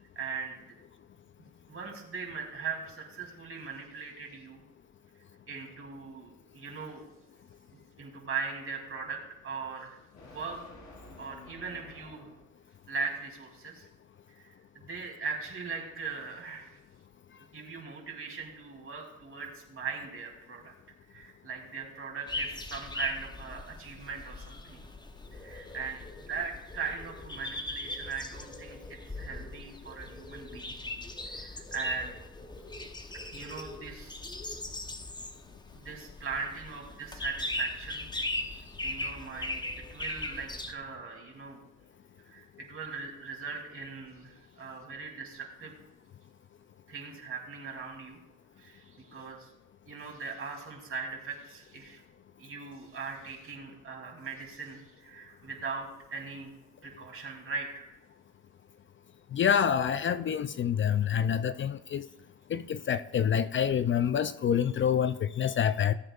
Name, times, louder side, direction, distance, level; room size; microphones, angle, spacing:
voice 1, 0.1-0.7 1.4-4.6 5.5-7.0 7.7-10.6 11.2-12.3 12.9-13.9 14.4-16.8 17.5-20.7 21.1-24.8 25.3-26.0 26.3-30.8 31.3-32.1 33.3-34.2 35.7-38.1 38.8-39.6 39.9-41.6 42.3-45.7 46.9-48.2 48.6-49.5 49.9-52.0 52.4-56.5 56.8-57.9, right 5 dB, 45° right, 3.0 m, -39 dB
sound 1, 5.7-12.6, left 2 dB, 65° left, 4.1 m, -54 dB
sound 2, 22.3-40.7, left 1 dB, 15° left, 0.9 m, -39 dB
voice 2, 59.3-62.1 62.5-65.9, left 8 dB, 40° left, 0.4 m, -27 dB
19.0 x 7.8 x 2.4 m
cardioid pair, 90°, 30 cm